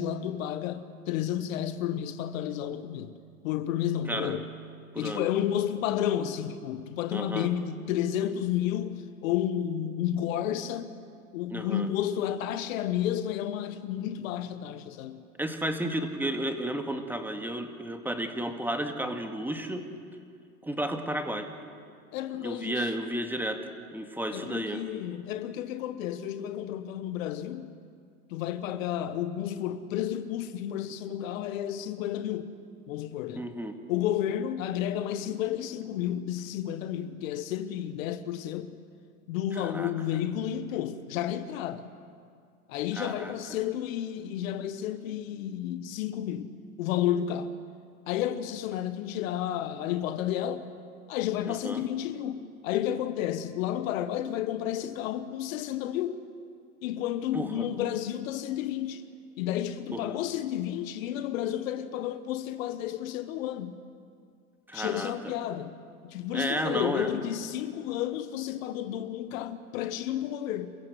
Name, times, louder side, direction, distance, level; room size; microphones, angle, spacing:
voice 1, 0.0-3.1 3.4-4.4 5.0-10.9 11.3-15.2 22.1-22.9 24.3-27.7 28.3-32.5 32.9-33.5 33.9-38.7 39.3-41.8 42.7-46.5 46.8-47.5 48.1-50.6 51.1-56.2 56.8-59.0 59.4-63.8 64.7-65.7 66.0-70.8, left 11 dB, 65° left, 1.4 m, -31 dB
voice 2, 4.9-5.3 7.1-7.5 11.5-11.9 15.4-19.9 20.6-21.5 22.4-24.9 33.3-33.8 39.5-39.9 43.0-43.3 51.5-51.8 57.3-57.7 59.9-60.2 64.7-65.4 66.3-67.1, right 1 dB, 5° right, 2.1 m, -33 dB
28.5 x 16.0 x 8.1 m
hypercardioid pair, 105°, 43 cm